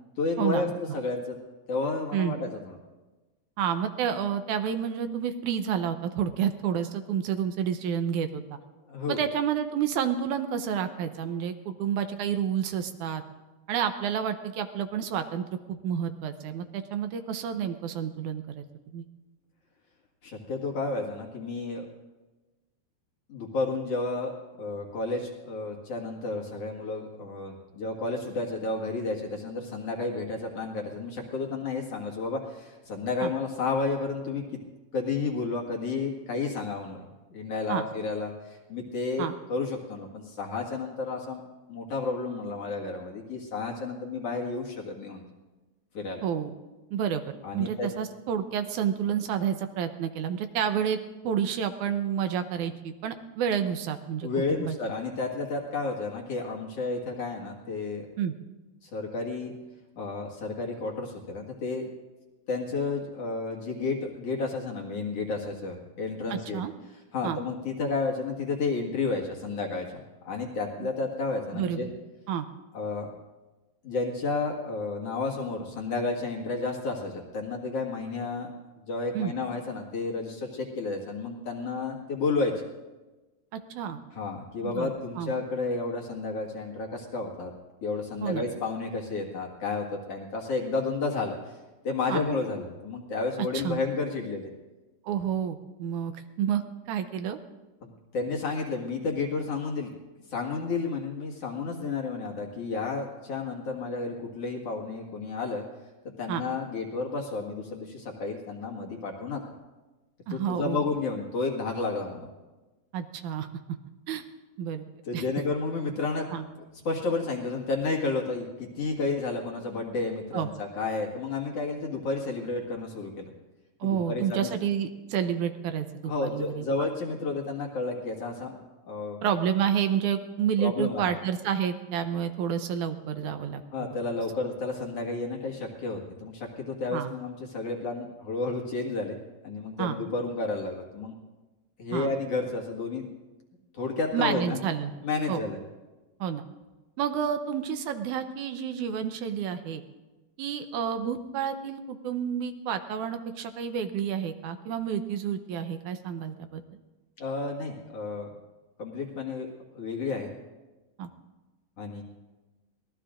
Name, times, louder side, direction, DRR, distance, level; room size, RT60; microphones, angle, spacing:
voice 1, 0.2-0.7 0.9-1.4 1.7-2.8 8.9-9.2 20.2-21.9 23.3-34.4 34.9-41.4 41.7-45.3 45.9-46.2 47.4-47.9 54.2-58.1 58.8-59.5 60.0-61.8 62.5-66.6 67.1-71.9 72.7-73.1 73.8-82.7 84.1-87.5 87.8-91.4 91.8-94.5 97.8-99.9 100.3-105.6 106.2-109.4 110.3-112.3 115.1-116.3 116.7-123.3 123.8-124.5 126.0-128.6 128.9-129.2 130.6-131.1 133.7-139.2 139.4-141.1 141.8-143.1 143.7-144.6 145.0-145.6 157.2-158.3 158.8-159.5 159.7-160.3 161.8-162.0, left 3 dB, 55° left, 0 dB, 2.7 m, -31 dB
voice 2, 3.6-8.6 9.1-13.2 13.7-18.6 18.9-19.1 33.2-33.3 37.7-37.9 39.2-39.3 46.2-46.5 46.9-51.0 51.2-54.7 58.2-58.3 66.3-66.7 67.2-67.4 70.8-70.9 71.5-71.9 72.3-72.5 79.1-79.3 83.5-84.0 84.6-84.9 85.2-85.3 88.2-88.4 92.1-92.2 93.6-93.8 95.0-96.1 96.4-96.6 96.9-97.4 106.3-106.4 110.3-110.8 112.9-113.5 114.1-114.2 114.6-114.9 115.1-115.2 116.3-116.4 120.3-120.5 123.8-126.7 129.2-133.6 136.9-137.1 139.8-140.0 141.9-142.1 144.1-144.9 145.3-145.4 146.2-146.4 147.0-149.8 150.4-156.6 161.0-161.1, right 8 dB, 80° right, 8 dB, 2.2 m, -29 dB
24.5 x 18.5 x 2.5 m, 1.2 s
omnidirectional pair, 3.6 m